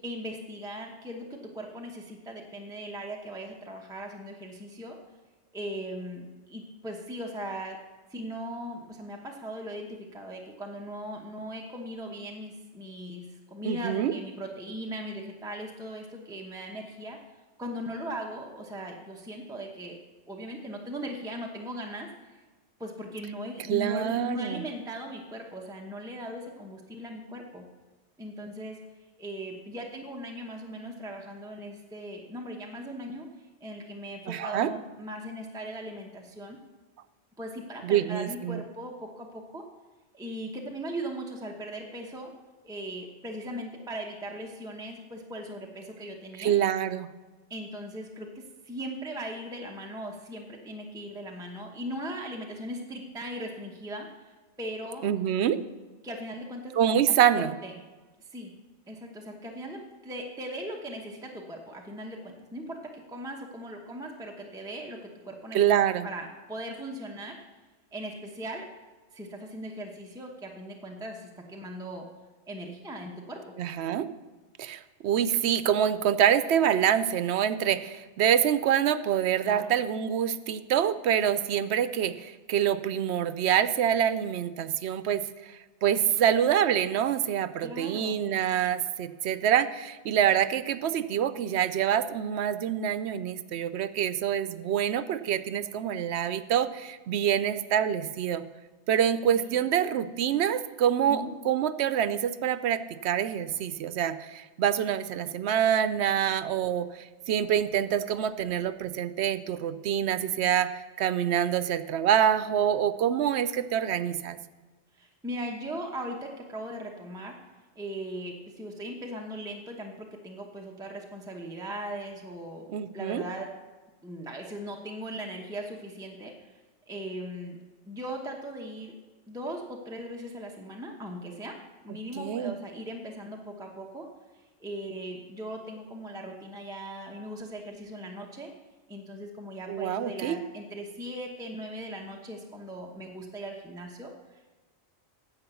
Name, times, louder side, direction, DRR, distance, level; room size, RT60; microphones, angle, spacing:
voice 1, 0.0-5.0 5.5-7.8 8.1-17.2 17.6-22.4 22.8-27.6 28.2-28.8 29.2-36.6 37.4-39.7 40.1-42.3 42.6-46.6 47.5-55.1 56.0-57.7 58.2-58.5 58.9-65.6 66.0-67.4 67.9-68.7 69.1-72.1 72.5-73.5 79.4-79.8 87.6-88.2 99.3-99.6 101.1-101.3 115.0-117.3 117.8-122.7 122.9-123.5 124.0-126.6 126.9-127.6 127.9-128.9 129.3-131.6 131.8-134.1 134.6-138.5 138.9-144.5, equal, 5° right, 0 dB, 1.0 m, -39 dB
voice 2, 13.6-14.1 23.7-24.6 34.3-34.7 37.8-38.6 46.4-47.1 55.0-55.6 56.8-57.5 65.5-66.1 73.6-74.1 74.6-98.4 98.9-110.7 111.0-114.4 122.7-123.2 132.2-132.6 139.7-140.4, right 9 dB, 75° right, 13 dB, 0.8 m, -26 dB
10.0 x 7.5 x 6.8 m, 1.3 s
omnidirectional pair, 1.2 m